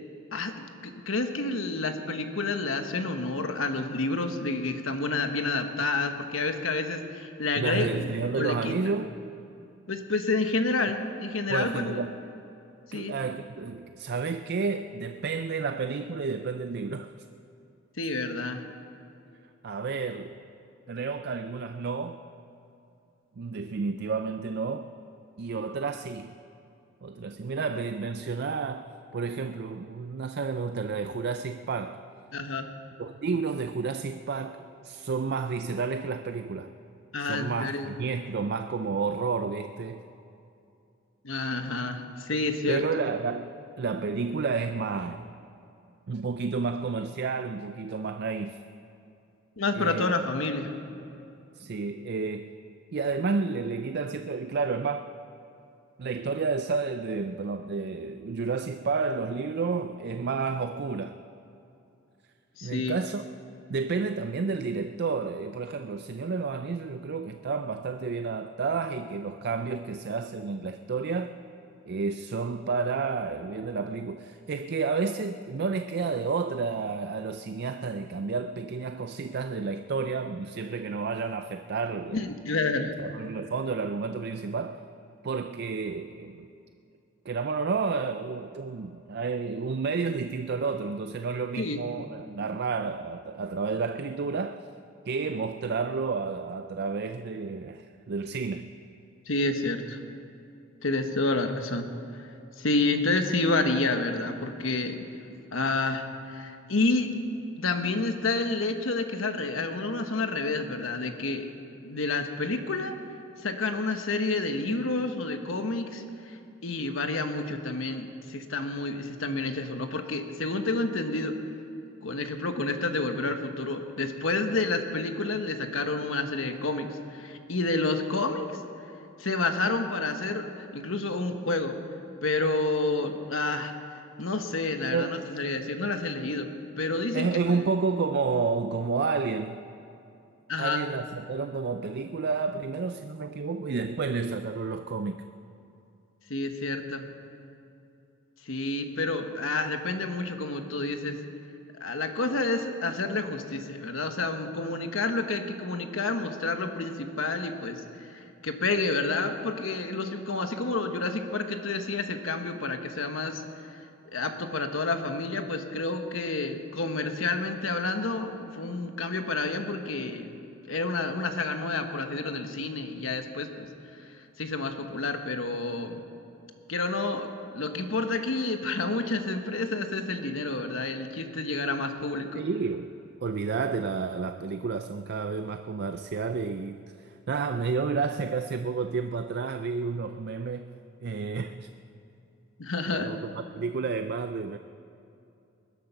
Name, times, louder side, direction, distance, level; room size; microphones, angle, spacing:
voice 1, 0.3-8.1 8.3-8.8 9.9-12.0 12.9-13.1 18.0-18.6 32.3-32.7 37.1-37.9 41.2-42.8 49.6-50.7 62.6-63.0 82.1-82.9 91.6-91.8 99.3-100.0 100.8-101.9 102.6-105.0 105.5-106.0 106.3-107.1 107.6-111.4 111.8-112.9 113.4-116.4 116.6-121.4 122.0-126.9 127.2-128.5 129.2-131.8 132.2-133.7 134.2-136.5 136.8-137.6 140.5-140.9 146.3-147.0 148.5-151.2 151.8-157.8 158.1-163.4 164.1-170.3 170.7-173.7 174.4-176.0 176.7-177.3 177.5-182.4 192.6-193.1, left 3 dB, 75° left, 1.2 m, -29 dB
voice 2, 7.6-9.2 11.5-12.2 12.9-17.1 19.6-20.4 20.9-22.2 23.4-24.9 25.4-26.3 27.0-32.0 33.0-36.7 37.2-40.1 42.7-45.3 46.1-48.6 49.8-50.1 51.6-52.5 52.9-55.1 56.0-61.2 62.6-63.2 63.7-71.4 71.9-82.2 83.0-84.8 85.2-86.5 87.3-94.7 95.1-98.7 134.9-135.1 137.1-139.7 140.6-145.3 182.3-182.9 183.2-191.7 192.9-194.6, right 4 dB, 50° right, 0.4 m, -31 dB
20.5 x 11.5 x 5.8 m
head